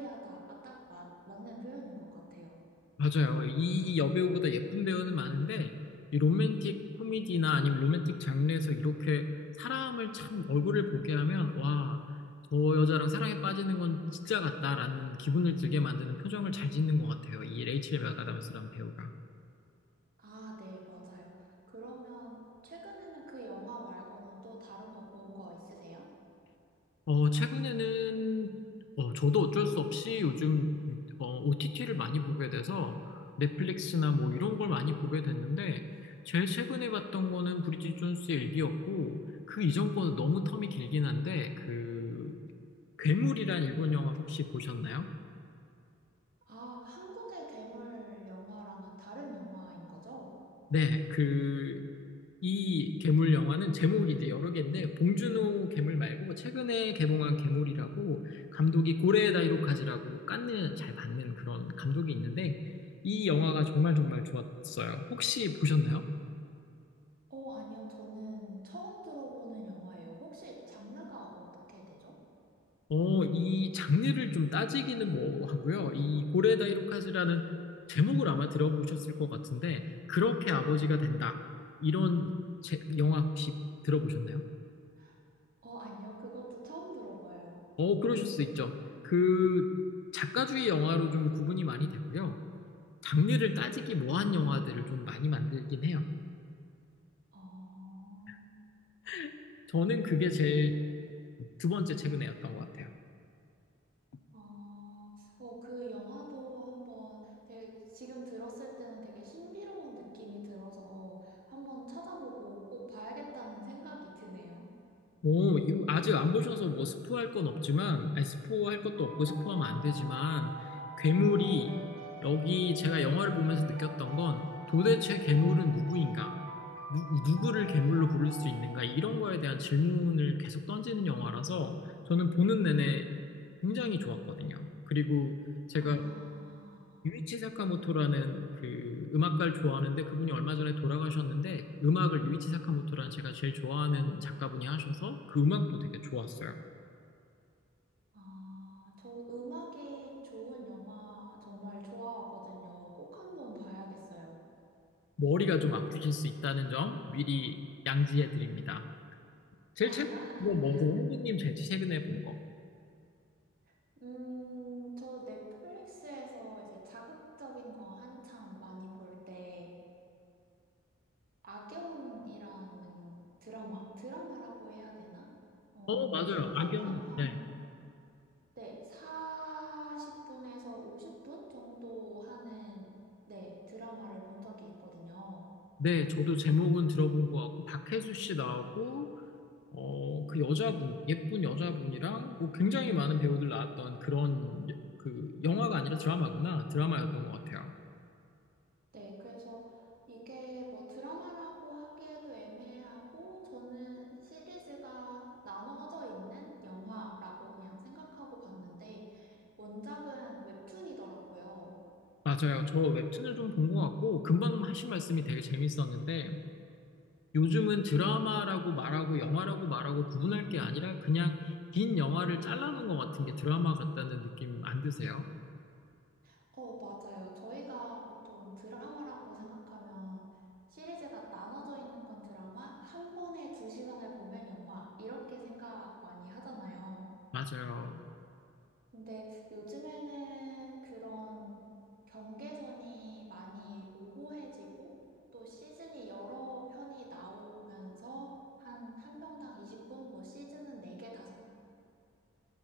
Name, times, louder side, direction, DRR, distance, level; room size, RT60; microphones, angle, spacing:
voice 1, 0.0-2.6 20.2-26.1 46.5-50.3 67.3-72.2 85.0-85.2 85.6-87.6 97.3-98.5 100.5-100.6 104.3-114.7 135.8-137.0 148.1-154.4 159.8-160.9 164.0-169.7 171.4-175.3 175.7-177.5 178.6-182.9 183.3-185.5 198.9-199.8 200.1-211.8 226.2-230.3 230.7-237.1 238.9-241.6 242.1-244.9 245.3-251.4, right 1 dB, 45° right, 0 dB, 0.9 m, -46 dB
voice 2, 3.0-5.7 6.1-9.3 9.6-12.0 12.5-19.1 27.1-28.5 29.0-39.2 39.5-42.4 43.0-45.1 50.7-51.8 52.4-62.6 63.0-66.0 72.9-77.4 77.9-79.8 80.1-81.3 81.8-82.3 82.6-83.5 83.8-84.4 87.8-88.7 89.0-89.7 90.1-92.4 93.0-96.0 98.3-98.4 99.1-99.3 99.7-100.7 101.6-102.9 115.2-120.5 121.0-121.7 122.2-126.3 126.9-131.7 132.1-133.0 133.6-135.4 135.7-136.0 137.0-146.5 155.2-158.8 159.8-160.1 160.4-162.4 175.9-177.3 185.8-189.1 189.7-194.7 195.0-197.7 212.3-216.4 217.3-221.4 221.7-225.3 237.3-238.0, left 4 dB, 60° left, 10 dB, 0.3 m, -31 dB
sound 1, 119.0-129.3, right 2 dB, 90° right, 1.3 m, -45 dB
6.9 x 4.5 x 5.8 m, 2.5 s
head